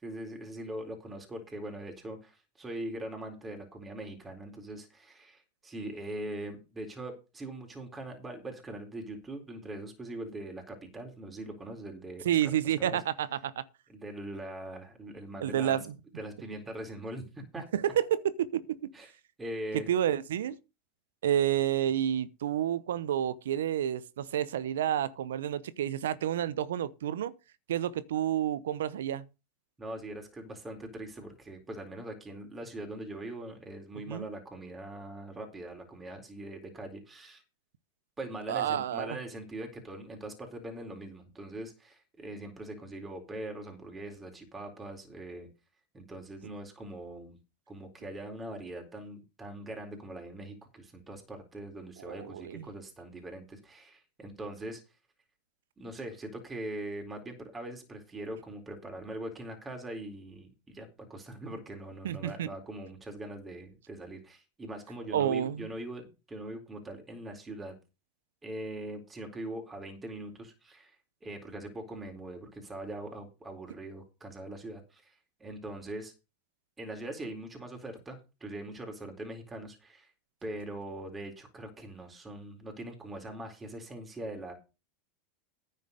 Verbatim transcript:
Ese, ese sí lo, lo conozco porque, bueno, de hecho, soy gran amante de la comida mexicana, entonces, sí, eh, de hecho, sigo mucho un canal, varios canales de YouTube, entre esos, pues sigo el de La Capital, no sé si lo conoces, el de Sí, Oscar, sí, sí. Oscar Gas, el de la, el el man El de de la, las... de las pimientas recién molidas. ¿Qué te Eh, iba a decir? Eh, y tú cuando quieres, no sé, salir a comer de noche que dices, ah, tengo un antojo nocturno, ¿qué es lo que tú compras allá? No, sí, es que es bastante triste porque, pues al menos aquí en la ciudad donde yo vivo, es muy mala Ujú. la comida rápida, la comida así de, de calle. Pues mala en el, sen- mala en Ah, el sentido de que todo- en todas partes venden lo mismo. Entonces, eh, siempre se consigue o perros, hamburguesas, salchipapas. Eh, entonces, no es como, como que haya una variedad tan, tan grande como la hay en México, que usted en todas partes donde usted vaya consigue uy. cosas tan diferentes. Entonces, no sé, siento que más bien pre- a veces prefiero como prepararme algo aquí en la casa y, y ya acostarme porque no, no, no me da, no da como muchas ganas de, de salir. Y más como yo no vivo, yo Oh, no vivo, yo no vivo como tal en la ciudad, eh, sino que vivo a veinte minutos, eh, porque hace poco me mudé porque estaba ya a- aburrido, cansado de la ciudad. Entonces, en la ciudad sí hay mucho más oferta, inclusive hay muchos restaurantes mexicanos, pero de hecho creo que no son, no tienen como esa magia, esa esencia de la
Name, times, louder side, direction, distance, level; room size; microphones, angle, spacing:
voice 1, 0.0-12.5 12.8-13.0 13.9-15.8 16.1-17.7 18.9-19.1 19.4-19.9 29.8-37.4 38.2-45.5 45.9-47.4 47.7-54.8 55.8-67.8 68.4-71.0 71.2-75.1 75.4-76.1 76.8-80.1 80.4-84.5, right 1 dB, 15° right, 4.1 m, -42 dB
voice 2, 12.2-13.6 15.4-15.9 17.7-18.9 19.7-20.6 21.2-27.3 27.7-29.3 34.1-34.3 38.5-39.2 52.0-52.6 62.0-62.5 65.1-65.7, right 10 dB, 85° right, 0.8 m, -30 dB
10.0 x 7.0 x 6.7 m
hypercardioid pair, 110°, 0 cm